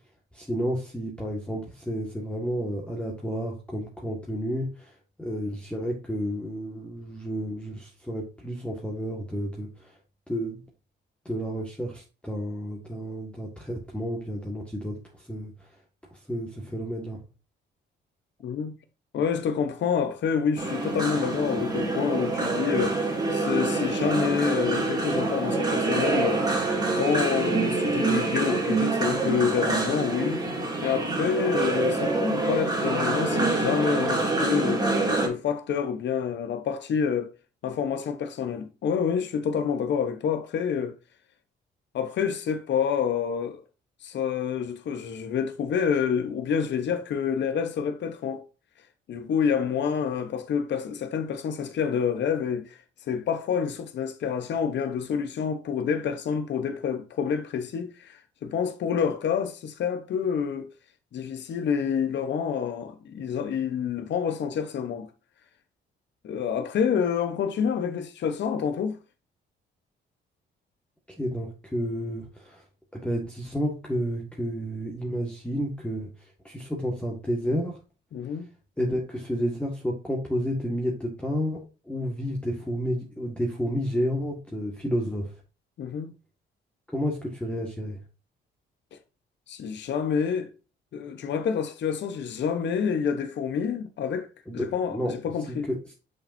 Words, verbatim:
Sinon, si par exemple c'est c'est vraiment euh, aléatoire comme contenu, euh, je dirais que euh, je, je serais plus en faveur de, de, de, de la recherche d'un d'un- d'un traitement ou bien d'un antidote pour ce, pour ce, ce phénomène-là. Mhm. Ouais, je te comprends. Après, oui, je suis totalement d'accord avec le point où tu dis, euh, c'est c'est jamais euh, quelque chose en pharmacie traditionnelle. Quand on est sous une bio-clinique, c'est un peu raison, oui. Mais après, euh, ça ne peut pas être raison si jamais on touche le facteur ou bien euh, la partie euh, information personnelle. Ouais, oui, je suis totalement d'accord avec toi. Après, euh, après, je sais pas, euh, ça, je, trou- je vais trouver, euh, ou bien je vais dire que les rêves se répéteront. Du coup, il y a moins, euh, parce que pers- certaines personnes s'inspirent de leurs rêves et c'est parfois une source d'inspiration ou bien de solution pour des personnes, pour des pr- problèmes précis. Je pense pour leur cas, ce serait un peu euh, difficile et ils, auront, euh, ils, ils vont ressentir ce manque. Euh, après, euh, on continue avec les situations à ton tour. Ok, donc euh, eh ben, disons que, que imagine que tu sois dans un désert Mhm. et ben, que ce désert soit composé de miettes de pain où vivent des fourmis, des fourmis géantes euh, philosophes. Mhm. Comment est-ce que tu réagirais? Si jamais, euh, tu me répètes la situation, si jamais il y a des fourmis avec, j'ai Ben, pas, j'ai non, pas si, compris. que,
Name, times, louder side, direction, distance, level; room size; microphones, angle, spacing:
voice 1, 0.3-10.0 10.3-10.6 11.3-15.7 16.1-17.2 71.2-72.6 72.9-77.8 78.8-85.3 86.9-88.0 94.5-95.1 95.5-95.9, equal, 5° left, 1.7 m, -31 dB
voice 2, 18.4-18.7 19.1-26.5 27.0-30.4 30.8-34.9 35.2-37.3 37.6-41.0 41.9-43.6 44.0-48.4 49.1-52.8 53.1-60.7 61.1-65.1 66.2-69.0 78.1-78.5 85.8-86.1 88.9-89.0 89.5-90.5 90.9-94.3 94.5-95.7, left 7 dB, 65° left, 1.0 m, -28 dB
sound 1, 20.6-35.3, right 2 dB, 20° right, 2.5 m, -26 dB
6.7 x 5.6 x 2.7 m
cardioid pair, 90°, 20 cm